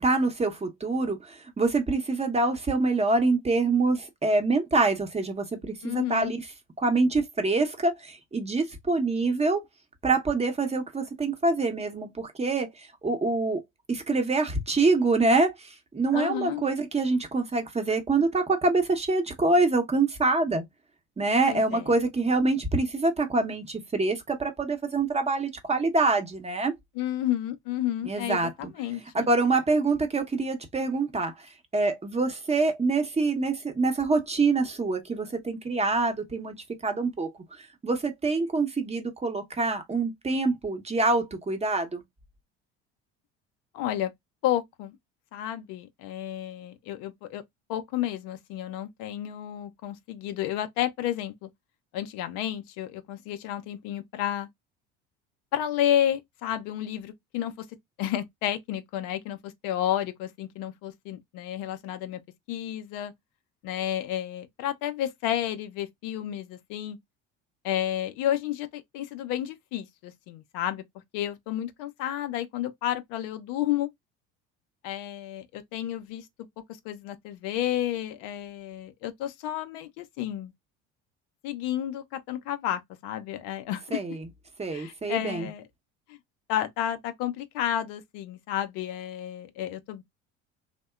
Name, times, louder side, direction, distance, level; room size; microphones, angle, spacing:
voice 1, 0.0-6.4 6.8-9.6 10.0-13.6 13.9-20.6 21.2-26.7 28.0-28.7 29.1-31.5 31.7-36.5 36.8-37.3 37.6-42.0 83.9-84.2 84.6-85.5, right 3 dB, 20° right, 0.8 m, -25 dB
voice 2, 5.8-6.3 16.1-16.6 21.5-21.9 27.0-29.3 43.7-44.1 44.4-45.0 45.3-47.4 47.7-51.5 51.9-54.5 55.5-57.7 58.0-62.2 62.5-63.1 63.6-67.0 67.6-70.8 71.1-73.9 74.8-76.3 76.8-80.5 81.4-84.0 84.7-85.6 86.1-86.2 86.5-90.0, left 11 dB, 65° left, 0.6 m, -31 dB
2.7 x 2.1 x 2.2 m
hypercardioid pair, 70°, 34 cm